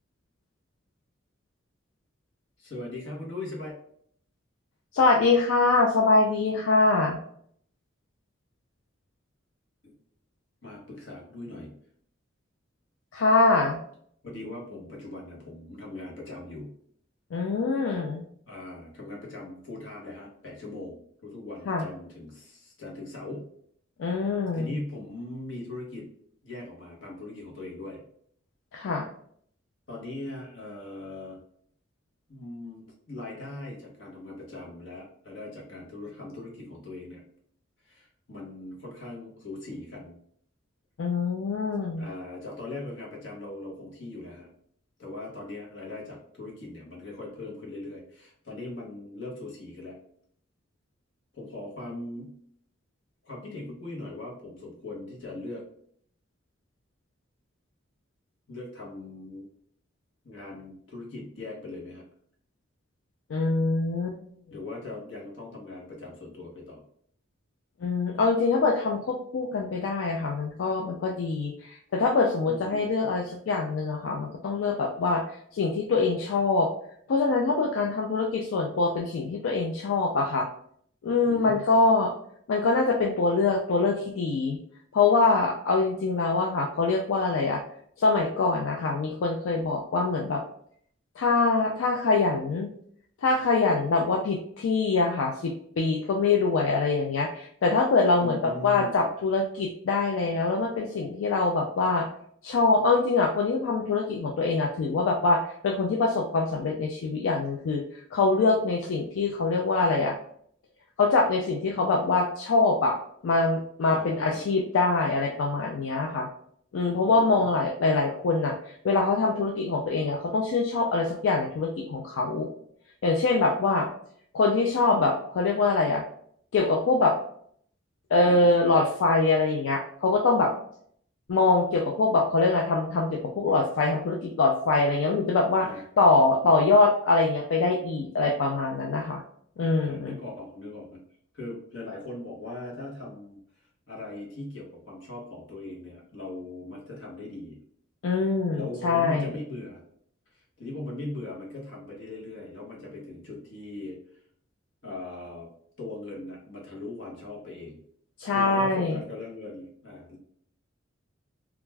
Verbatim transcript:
สวัสดีครับคุณดุ้ยสบายสวัสดีค่ะสบายดีค่ะมาปรึกษาคุณดุ้ยหน่อยค่ะพอดีว่าผมปัจจุบันนะผมทำงานประจำอยู่อืมอ่าทำงานประจำ full time เลยฮะแปดชั่วโมงทุกๆวันจันทค่ะร์ถึงจันทร์ถึงเสาร์อืทีนี้มผมมีธุรกิจแยกออกมาทำธุรกิจของตัวเองด้วยค่ะตอนนี้เอ่ออืมรายได้จากการทำงานประจำและรายได้จากการธุรทำธุรกิจของตัวเองเนี่ยมันค่อนข้างสูสีกันอือ่ามจากตอนแรกเรางานประจำเราเราคงที่อยู่แล้วฮะแต่ว่าตอนเนี้ยรายได้จากธุรกิจเนี่ยมันค่อยๆเพิ่มขึ้นเรื่อยๆตอนนี้มันเริ่มสูสีกันแล้วผมขอความความคิดเห็นคุณอุ้ยหน่อยว่าผมสมควรที่จะเลือกเลือกทำงานธุรกิจแยกไปเลยไหมฮะอืมหรือว่าจะยังต้องทำงานประจำส่วนตัวไปต่ออืมเอาจริงๆถ้าเกิดทำควบคู่กันไปได้อะค่ะมันก็มันก็ดีแต่ถ้าเกิดสมมติจะอือฮึให้เลือกอะไรสักอย่างหนึ่งอะค่ะมันก็ต้องเลือกแบบว่าสิ่งที่ตัวเองชอบเพราะฉะนั้นถ้าเกิดการทำธุรกิจส่วนตัวเป็นสิ่งที่ตัวเองชอบอะค่ะอืมอือฮึมันก็มันก็น่าจะเป็นตัวเลือกตัวเลือกที่ดีเพราะว่าเอาจริงๆแล้วอะค่ะเขาเรียกว่าอะไรอะสมัยก่อนนะคะมีคนเคยบอกว่าเหมือนแบบถ้าถ้าขยันถ้าขยันแบบว่าผิดที่อะค่ะสิบปีก็ไม่รวยอะไรอย่างเงี้ย แต่ถ้าเกิดเราอืเหมือนแบบว่ามจับธุรกิจได้แล้วแล้วมันเป็นสิ่งที่เราแบบว่าชอบเอาจริงๆอ่ะคนที่ทำธุรกิจของตัวเองอ่ะถือว่าแบบว่าเป็นคนที่ประสบความสำเร็จในชีวิตอย่างหนึ่งคือเขาเลือกในสิ่งที่เขาเรียกว่าอะไรอ่ะเขาจับในสิ่งที่เขาแบบว่าชอบอ่ะมามาเป็นอาชีพได้อะไรประมาณเนี้ยค่ะอืมเพราะอืว่ามองหลายหลายๆคนน่ะเวลาเขาทำธุรกิจของตัวเองอ่ะเขาต้องชื่นชอบอะไรสักอย่างในธุรกิจของเขาอย่างเช่นแบบว่าคนที่ชอบแบบเขาเรียกว่าอะไรอ่ะ เกี่ยวกับพวกแบบเอ่อหลอดไฟอะไรอย่างเงี้ยเขาก็ต้องแบบมองเกี่ยวกับพวกแบบเขาเรียกอะไรทำทำเกี่ยวกับพวกหลอดไฟทำธุรกิจหลอดไฟอะไรเงี้ยมันถึงจะแบบว่าอ่าต่อต่อยอดอะไรเงี้ยไปได้อีกอะไรประมาณนั้นนะคะอืมอ่านึกออกนึกออกนะคือหลายๆคนบอกว่าถ้าทำอะไรที่เกี่ยวกับความชอบของตัวเองเนี่ยเรามักจะทำได้ดี อืมแล้วใช่แล้วมันจะไม่เบื่อทีนี้พอมันไม่เบื่อมันก็ทำไปได้เรื่อยๆแล้วมันจะไปถึงจุดที่เอ่อตัวเงินอ่ะมันทะลุความชอบไปเองใชคือเราไม่โฟกัส่กับเรื่องเงินอ่า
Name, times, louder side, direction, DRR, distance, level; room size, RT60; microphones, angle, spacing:
voice 1, 2.6-3.8 9.8-9.9 10.6-11.7 14.2-16.7 18.5-23.4 24.4-26.1 26.4-28.0 29.9-31.4 32.3-37.2 37.8-40.2 42.0-44.5 45.0-50.0 51.3-52.3 53.2-55.6 58.5-59.5 60.2-62.0 64.5-66.8 72.5-72.9 81.2-81.6 98.2-99.1 113.9-114.4 117.0-117.5 128.2-128.5 135.6-135.8 139.8-141.0 141.3-143.4 143.9-147.6 148.5-149.8 150.3-154.0 154.8-155.5 155.8-157.8 158.2-160.2, left 2 dB, 70° left, -2 dB, 1.0 m, -40 dB
voice 2, 4.9-7.2 13.1-13.8 17.3-18.2 21.7-21.9 24.0-24.8 28.7-29.1 41.0-42.1 63.3-64.2 67.8-76.7 77.1-80.5 81.0-82.1 82.5-84.6 84.9-87.6 88.0-90.4 91.2-92.7 93.2-102.1 102.4-107.8 108.1-110.2 111.0-113.0 113.2-116.3 116.7-122.5 123.0-123.9 124.3-126.0 126.5-127.2 128.1-130.5 131.3-135.7 136.0-139.2 139.6-140.2 148.0-149.3 158.2-159.0, left 3 dB, 85° left, 2 dB, 0.4 m, -24 dB
2.4 x 2.2 x 3.2 m, 0.63 s
head